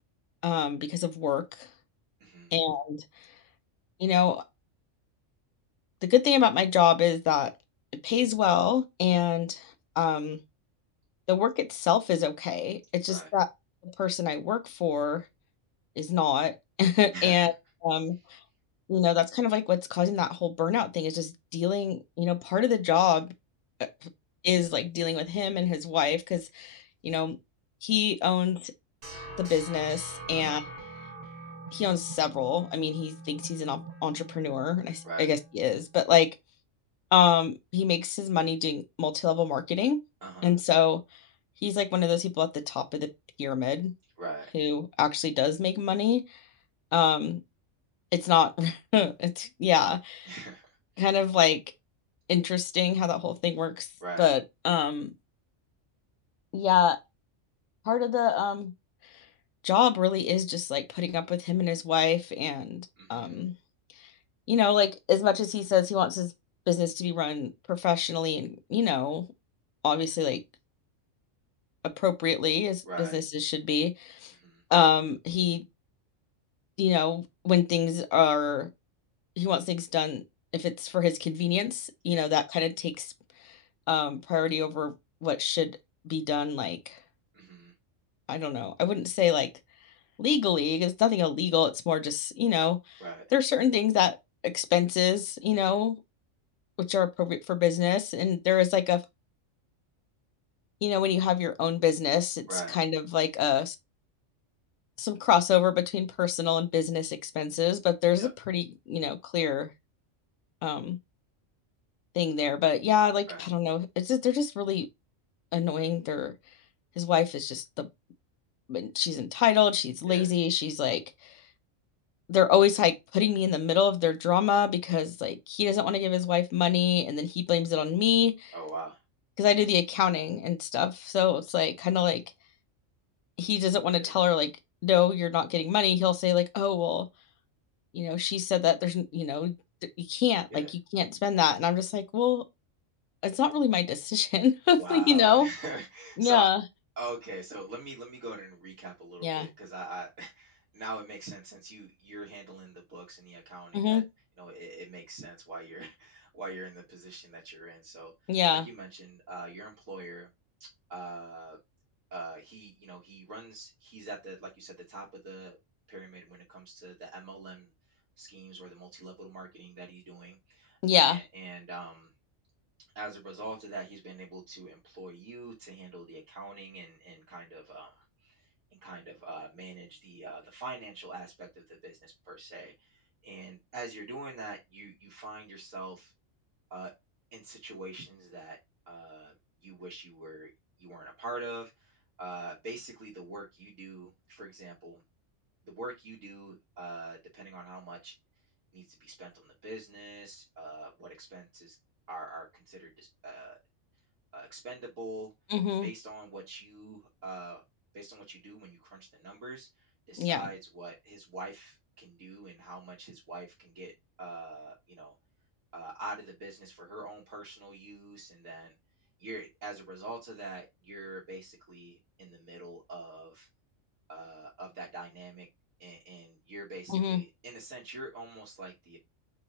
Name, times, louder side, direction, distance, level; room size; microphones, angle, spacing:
voice 1, 0.4-1.7 2.5-3.0 4.0-4.4 6.0-7.5 8.0-9.7 10.0-10.4 11.3-13.5 13.8-15.2 16.0-17.5 17.8-18.4 18.9-23.3 23.8-23.9 24.4-27.4 27.8-28.6 29.4-30.6 31.7-36.3 37.1-40.0 40.4-41.0 41.6-43.1 43.4-43.9 44.5-46.2 46.9-47.4 48.1-50.3 51.0-51.6 52.3-53.9 54.2-55.1 56.5-57.0 57.9-58.7 59.6-63.5 64.5-66.3 66.7-69.2 69.8-70.4 72.0-74.3 74.7-75.6 76.8-78.7 79.4-80.2 80.5-83.1 83.9-84.9 85.2-85.7 86.0-87.0 88.3-89.5 90.2-92.8 93.3-94.2 94.4-96.0 96.8-99.0 100.8-102.5 102.7-103.8 105.0-109.7 110.6-111.0 112.1-114.9 115.5-116.3 117.0-117.9 118.7-121.0 122.3-128.5 129.4-132.2 133.4-134.5 134.8-137.1 137.9-139.5 140.0-142.4 143.2-145.5 146.2-146.6 149.2-149.5 153.7-154.0 158.3-158.6 170.8-171.2 205.5-205.9 210.2-210.4 226.9-227.2, left 10 dB, 75° left, 0.9 m, -26 dB
voice 2, 2.2-2.5 13.1-13.3 17.1-17.4 30.3-30.6 35.0-35.3 40.2-40.6 44.2-44.5 50.2-50.7 50.9-51.0 54.0-54.3 63.0-63.4 72.8-73.2 74.3-74.6 82.1-82.3 87.3-87.7 93.0-93.2 102.5-102.8 108.2-108.3 113.3-113.4 120.1-120.3 126.1-126.2 128.5-129.0 133.9-134.1 140.5-140.7 144.8-146.5 147.0-154.0 154.4-158.4 158.6-160.3 160.6-161.6 162.1-165.6 165.9-167.7 168.2-172.1 172.9-178.5 178.8-186.1 186.7-186.9 187.3-188.6 188.9-189.3 189.6-190.5 190.8-195.0 195.6-198.1 198.7-201.7 202.1-203.6 204.3-205.3 205.8-207.6 207.9-213.9 214.2-215.1 215.7-218.7 219.2-223.5 224.1-225.5 225.8-229.0, right 2 dB, 85° right, 1.5 m, -43 dB
sound 1, 29.0-36.0, right 3 dB, 60° right, 1.8 m, -44 dB
3.7 x 2.9 x 3.8 m
omnidirectional pair, 1.3 m